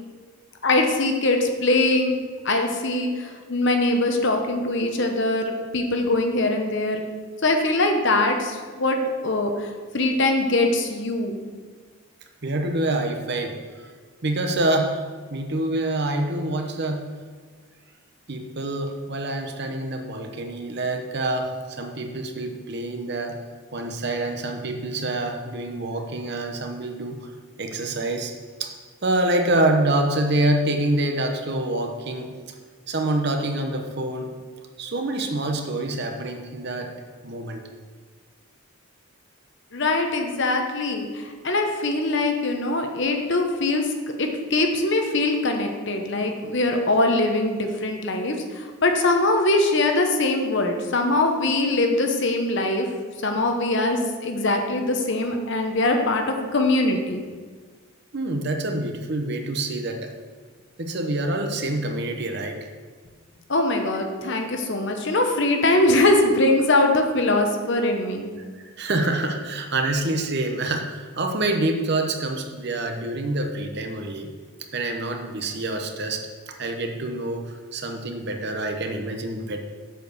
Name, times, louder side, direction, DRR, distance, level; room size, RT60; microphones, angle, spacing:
voice 1, 0.6-2.2 2.4-7.0 7.4-9.0 9.2-11.4 39.7-43.9 44.2-52.9 53.2-57.2 63.5-68.3, left 2 dB, 55° left, 4 dB, 0.9 m, -22 dB
voice 2, 12.4-13.9 14.2-15.0 15.3-17.0 18.3-23.4 23.7-27.2 27.6-28.3 28.6-28.7 29.0-32.3 32.9-34.3 34.8-36.9 37.2-37.6 58.1-60.1 60.8-62.6 68.4-68.5 68.8-74.3 74.7-79.6, right 2 dB, 50° right, 4 dB, 0.8 m, -26 dB
7.9 x 4.7 x 6.4 m, 1.5 s
head